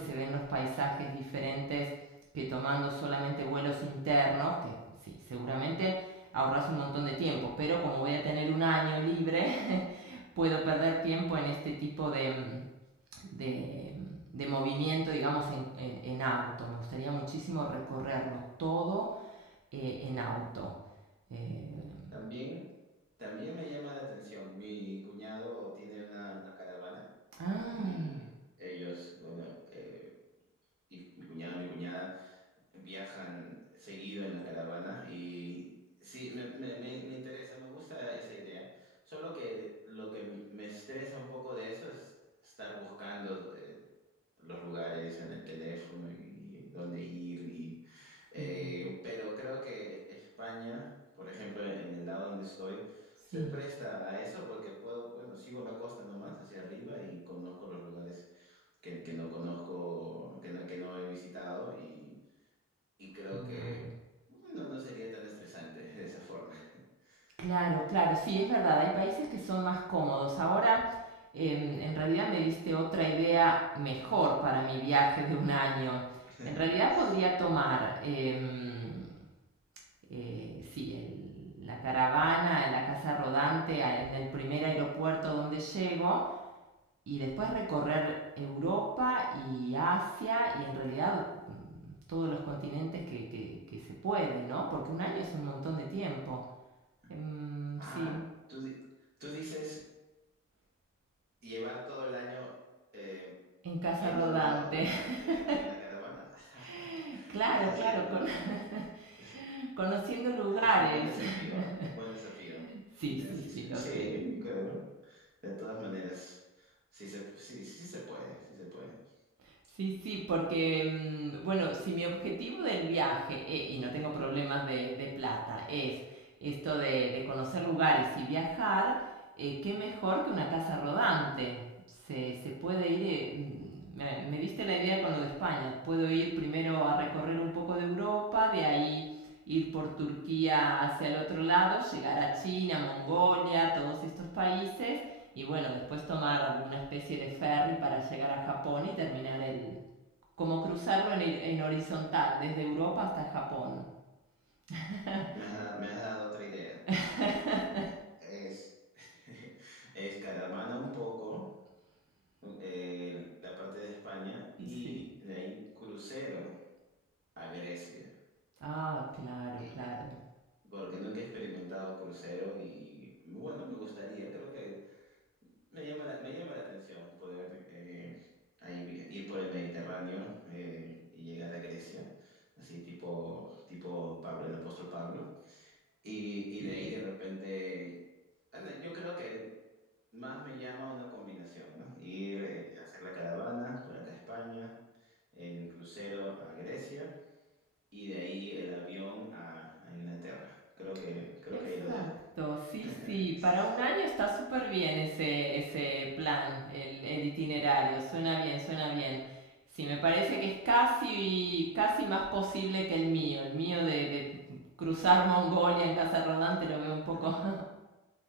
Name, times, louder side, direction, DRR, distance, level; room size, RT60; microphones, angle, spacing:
voice 1, 0.0-1.9 2.3-4.8 5.0-12.6 13.2-19.2 19.7-20.7 21.3-22.1 27.4-28.2 48.4-48.7 53.3-53.5 63.4-63.7 67.4-71.0 71.3-76.0 76.5-79.2 80.1-86.3 87.1-96.4 97.1-98.2 103.6-105.6 106.6-111.9 112.5-114.1 119.8-129.0 129.4-131.6 132.0-139.1 139.5-149.8 150.4-153.9 154.7-155.3 156.9-157.9 164.6-165.0 168.6-170.2 186.6-186.9 201.5-202.1 202.4-209.4 209.7-217.6, right 3 dB, 85° right, 0 dB, 0.3 m, -32 dB
voice 2, 22.1-22.6 23.2-27.0 27.4-28.2 28.6-30.0 30.9-31.0 31.3-32.4 32.7-35.6 36.0-42.1 42.4-43.8 44.4-50.9 51.2-62.1 63.0-63.9 64.3-67.2 76.3-76.6 97.0-97.1 97.8-98.2 98.5-98.7 99.2-99.8 101.4-102.5 102.9-103.3 103.9-108.6 109.2-109.4 110.5-112.7 113.2-114.8 115.1-118.9 155.3-156.8 158.2-158.7 158.9-161.4 162.4-166.6 167.4-168.1 169.6-169.7 170.6-175.0 175.7-178.3 178.6-185.7 186.0-187.9 188.5-189.4 190.1-197.1 197.9-202.2 202.6-203.4 209.1-209.2 216.6-216.7, equal, 45° right, -5 dB, 0.9 m, -43 dB
2.8 x 2.2 x 3.4 m, 1.0 s
head